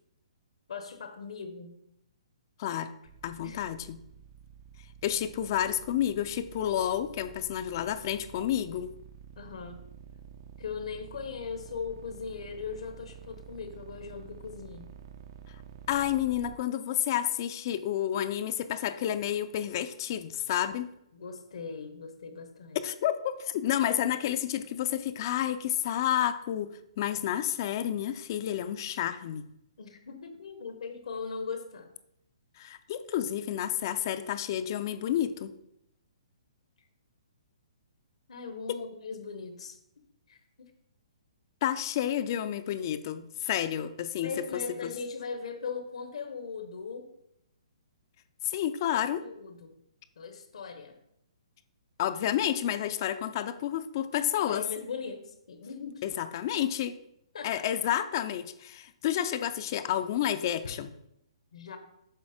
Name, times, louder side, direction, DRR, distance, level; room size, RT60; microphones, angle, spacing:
voice 1, 0.7-1.8 3.4-3.6 9.4-9.8 10.6-14.9 21.1-22.8 29.8-31.9 38.3-39.8 40.3-40.4 44.2-47.1 49.2-49.8 50.2-51.0 54.5-56.0 57.3-58.0 60.6-60.7 61.5-61.8, left 5 dB, 75° left, 7 dB, 1.0 m, -39 dB
voice 2, 2.6-2.9 3.2-4.0 5.0-8.9 15.9-20.9 22.8-26.7 27.0-29.5 32.6-35.5 38.7-38.8 41.6-44.9 48.4-49.3 52.0-54.7 56.0-57.0 57.4-60.9, left 11 dB, 35° left, 12 dB, 0.4 m, -30 dB
sound 1, 3.0-16.6, right 7 dB, 40° right, 0.5 m, -50 dB
7.4 x 3.5 x 4.9 m, 0.79 s
hypercardioid pair, 160°, 3 cm